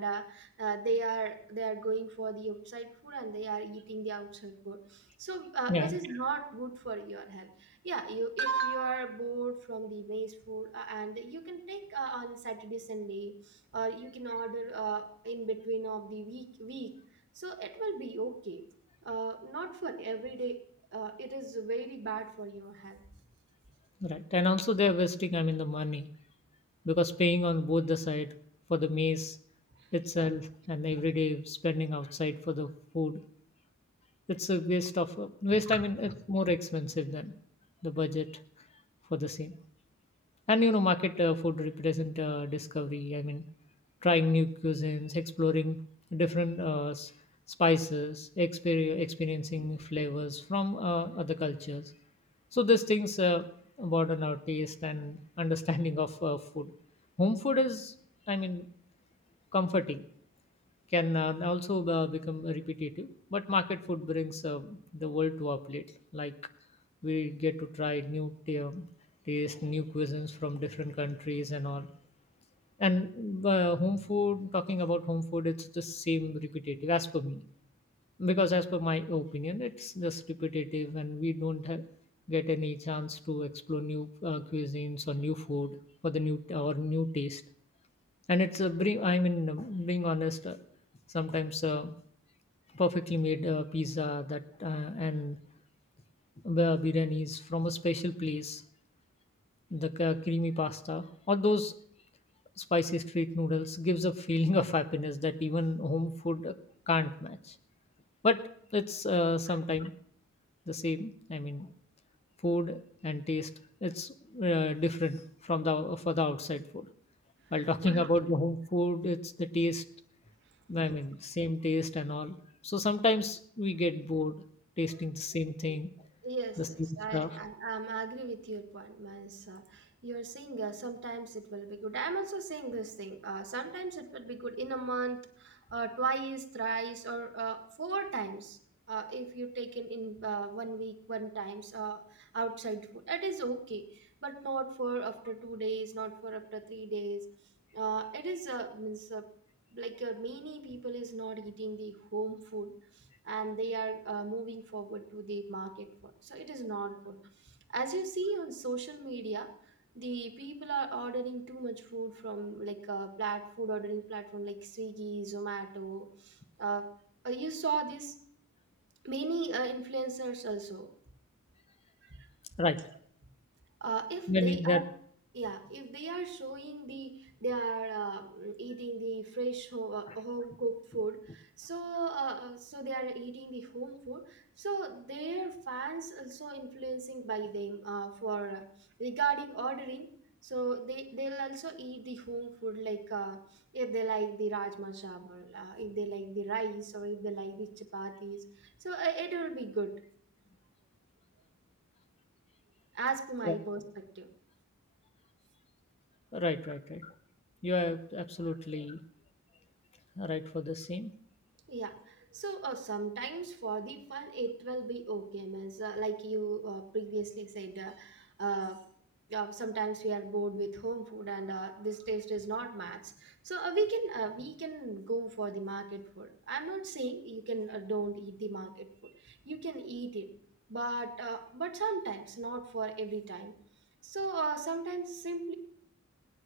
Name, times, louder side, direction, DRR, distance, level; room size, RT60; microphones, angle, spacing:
voice 1, 0.0-16.9 17.4-18.6 19.0-20.6 20.9-23.0 29.8-29.9 35.7-35.8 49.6-49.7 109.5-109.6 117.8-118.1 126.2-138.6 138.9-147.2 147.7-149.2 149.7-157.2 157.7-159.5 160.0-166.9 167.2-168.2 169.0-170.9 172.0-172.2 173.8-174.8 175.3-188.6 189.0-190.1 190.4-193.4 193.7-199.9 202.9-204.3 211.7-218.8 219.3-230.3 230.7-233.5 234.0-235.6, right 4 dB, 55° right, 6 dB, 1.7 m, -36 dB
voice 2, 24.0-26.1 26.8-28.3 28.7-29.4 29.9-33.2 34.3-37.3 37.8-38.3 39.1-39.5 40.5-43.4 44.0-45.8 46.1-47.1 47.6-51.9 52.5-53.5 53.8-56.7 57.2-57.9 58.3-58.7 59.5-60.0 60.9-65.8 66.1-66.3 67.0-68.9 69.3-71.9 72.8-77.4 78.2-81.8 82.3-85.8 86.0-87.4 88.3-90.6 91.1-91.9 92.7-95.4 96.4-98.6 99.7-101.7 102.6-106.5 106.9-107.5 108.2-108.4 108.7-109.9 110.7-111.7 112.4-113.5 113.8-116.9 117.5-119.8 120.7-122.4 122.6-124.3 124.8-125.9 126.6-126.7 127.1-127.3 172.6-172.8 174.3-174.8 180.1-180.2 203.4-203.5 206.3-207.1 207.6-209.0 210.2-211.1, left 2 dB, 30° left, 12 dB, 0.7 m, -30 dB
18.5 x 9.6 x 6.3 m, 0.62 s
head